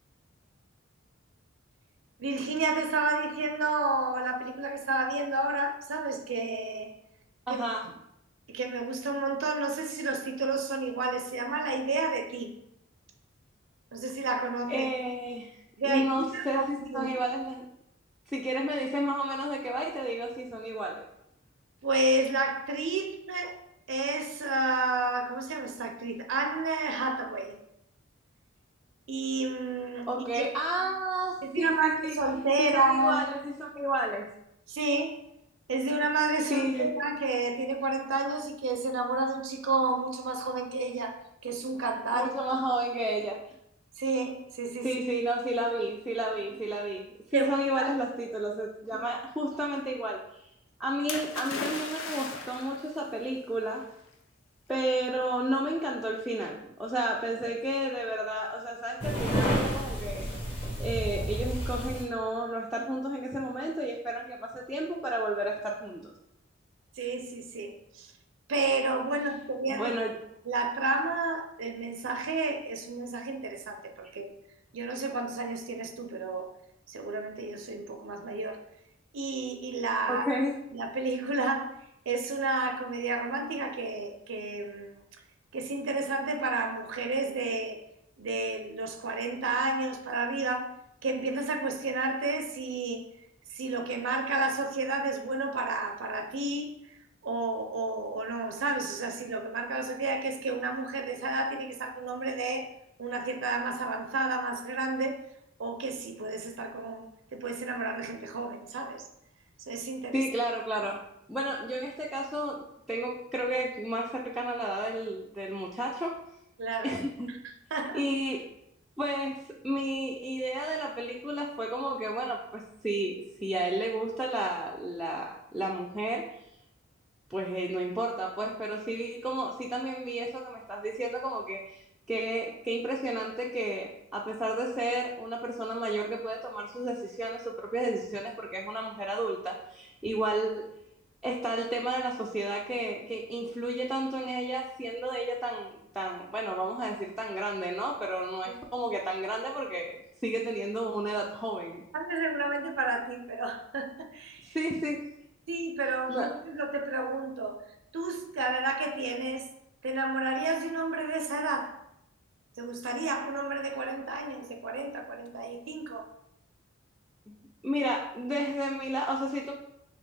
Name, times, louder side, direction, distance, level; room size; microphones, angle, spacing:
voice 1, 2.2-6.9 7.5-7.9 8.5-12.5 13.9-14.9 15.8-17.1 21.8-23.6 23.9-27.6 29.1-30.4 31.4-33.2 34.7-35.2 35.7-42.3 44.0-44.9 47.3-47.9 67.0-68.1 68.5-69.9 70.4-74.3 74.7-76.5 76.9-78.6 79.1-80.2 80.7-81.8 82.1-85.0 85.5-87.8 88.2-90.7 91.0-93.0 93.5-97.0 97.2-102.7 103.0-105.2 105.6-109.1 109.7-110.2 116.6-117.0 117.3-117.4 117.7-118.0 148.5-148.6 151.9-154.6 155.5-157.6 157.9-159.5 159.8-161.8 162.6-166.1, right 3 dB, 70° right, 0.5 m, -31 dB
voice 2, 7.5-7.9 14.7-15.6 15.8-17.7 18.3-21.0 30.1-32.2 32.6-34.3 36.5-36.9 42.1-43.4 44.8-50.2 50.8-53.9 54.7-60.3 60.8-66.1 69.7-70.1 80.1-80.6 110.1-111.0 111.3-116.1 116.8-117.3 117.9-118.4 119.0-126.4 127.3-140.7 141.2-151.8 154.5-155.1 156.1-156.3 167.3-167.4 167.6-169.5, right 1 dB, ahead, 0.4 m, -32 dB
Splash splatter, 51.1-52.9 53.8-53.9, left 4 dB, 90° left, 0.6 m, -36 dB
sound 1, 59.0-62.0, equal, 30° left, 1.1 m, -30 dB
5.2 x 2.9 x 3.3 m
head